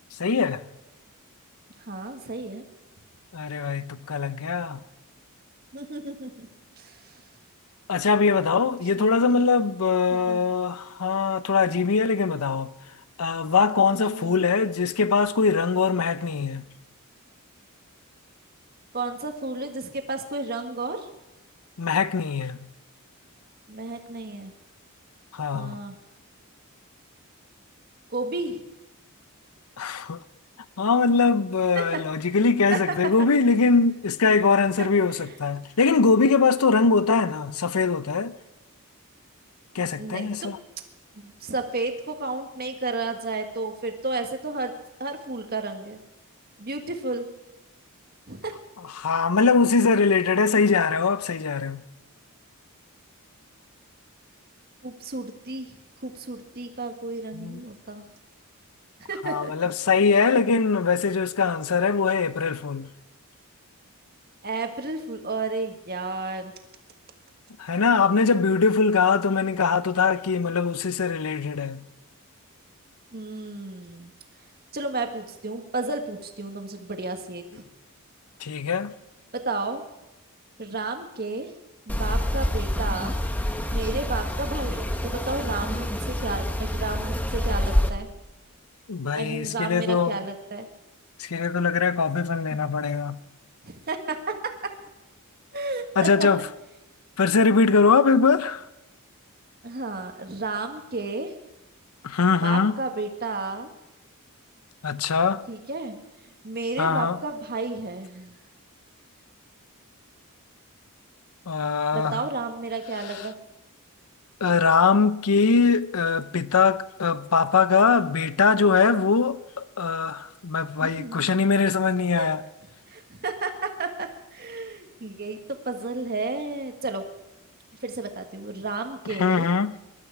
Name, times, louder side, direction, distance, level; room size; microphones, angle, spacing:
voice 1, 0.2-0.6 3.3-4.8 7.9-12.7 13.2-16.6 21.8-22.6 25.3-25.8 29.8-30.2 30.8-38.3 39.7-40.6 49.0-51.8 57.3-57.6 59.2-62.9 67.6-71.8 78.4-78.9 88.9-90.2 91.2-93.2 96.0-96.5 97.2-98.6 102.0-102.8 104.8-105.4 106.8-107.2 111.5-112.2 114.4-122.4 129.2-129.7, left 5 dB, 80° left, 0.7 m, -22 dB
voice 2, 1.8-2.6 5.7-6.5 6.8-7.2 9.0-9.4 10.1-10.4 13.9-14.4 18.9-21.1 23.7-24.5 25.5-26.0 28.1-28.6 31.7-32.0 32.7-32.8 34.8-35.4 39.9-40.5 41.2-44.7 45.0-46.0 46.6-47.3 48.3-48.5 54.8-58.0 59.0-59.5 60.2-60.3 64.4-66.5 73.1-74.1 74.7-77.4 79.3-79.8 80.6-81.5 81.9-83.2 83.7-88.1 89.2-90.7 93.6-94.7 95.5-96.3 99.6-101.3 102.3-103.7 105.5-106.0 106.4-108.4 111.9-113.3 120.8-121.3 122.1-122.3 122.9-127.0 127.8-129.5, right 3 dB, 45° right, 1.7 m, -32 dB
Rural Wales light drizzle, 81.9-87.9, left 1 dB, 5° left, 0.9 m, -27 dB
20.0 x 12.5 x 4.8 m
head